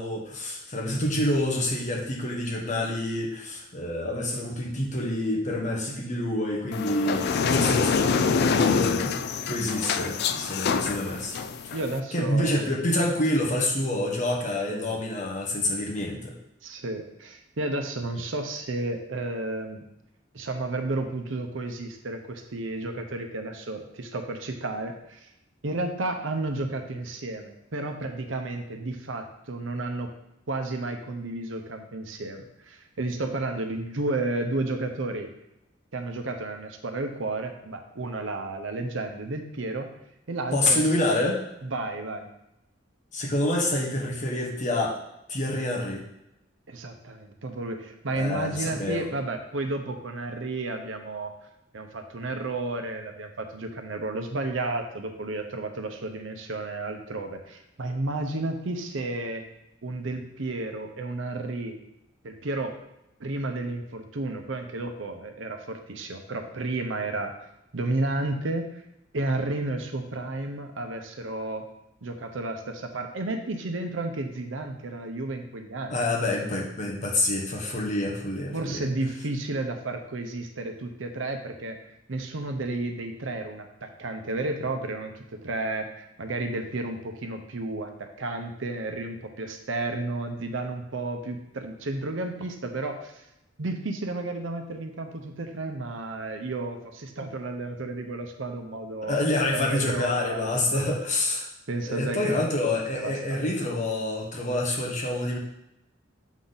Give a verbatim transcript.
sarebbe stato geloso se gli articoli dei giornali eh, avessero avuto i titoli permessi più di lui, quindi può esistere se io adesso... che invece è più tranquillo, fa il suo, gioca e domina senza dir niente. Sì, io adesso non so se eh, diciamo avrebbero potuto coesistere questi giocatori che adesso ti sto per citare. In realtà hanno giocato insieme, però praticamente di fatto non hanno quasi mai condiviso il campo insieme. E ti sto parlando di due, due giocatori che hanno giocato nella mia squadra del cuore. Beh, uno è la, la leggenda Del Piero e l'altro... Posso indovinare? Vai, vai. Secondo me stai per riferirti a Thierry Henry. Esattamente, proprio lui. Ma eh, immaginati, vabbè, poi dopo con Henry abbiamo... abbiamo fatto un errore, l'abbiamo fatto giocare nel ruolo sbagliato, dopo lui ha trovato la sua dimensione altrove. Ma immaginati se un Del Piero e un Henry, Del Piero prima dell'infortunio, poi anche dopo era fortissimo, però prima era dominante, e Henry nel suo prime avessero giocato dalla stessa parte. E mettici dentro anche Zidane, che era Juve in quegli anni. Ah, beh, poi impazzire, fa follia, follia. Forse follia. È difficile da far coesistere tutti e tre, perché nessuno dei, dei tre era un attaccante vero e proprio, erano tutti e tre, magari Del Piero un pochino più attaccante, Henry un po' più esterno, Zidane un po' più centrocampista, però difficile magari da metterli in campo tutti e tre, ma io fossi stato l'allenatore di quella squadra un modo... Eh, li avrei fatti giocare, basta. Penso e poi tra l'altro Henry trovò, trovò la sua, diciamo,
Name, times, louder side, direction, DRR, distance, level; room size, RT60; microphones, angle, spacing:
voice 1, 0.0-11.4 12.1-16.3 40.5-41.4 43.1-45.0 45.3-46.0 48.1-49.1 75.9-78.9 99.0-101.5 101.9-105.4, left 1 dB, 40° left, -2 dB, 1.2 m, -27 dB
sound 1, 6.7-12.0, left 5 dB, 55° left, 0.3 m, -25 dB
voice 2, 11.7-12.7 14.7-15.0 16.6-19.8 20.3-25.3 25.6-30.1 30.5-35.3 35.9-39.9 40.3-40.8 41.6-42.3 46.7-51.3 51.7-59.4 59.8-61.8 62.2-62.8 63.2-67.3 67.7-68.7 69.1-71.7 72.0-76.0 78.5-81.8 82.1-93.2 93.6-99.2 99.5-100.9 101.7-102.4 102.9-103.4, right 2 dB, 85° right, 6 dB, 0.8 m, -32 dB
7.2 x 3.9 x 4.0 m, 0.87 s
head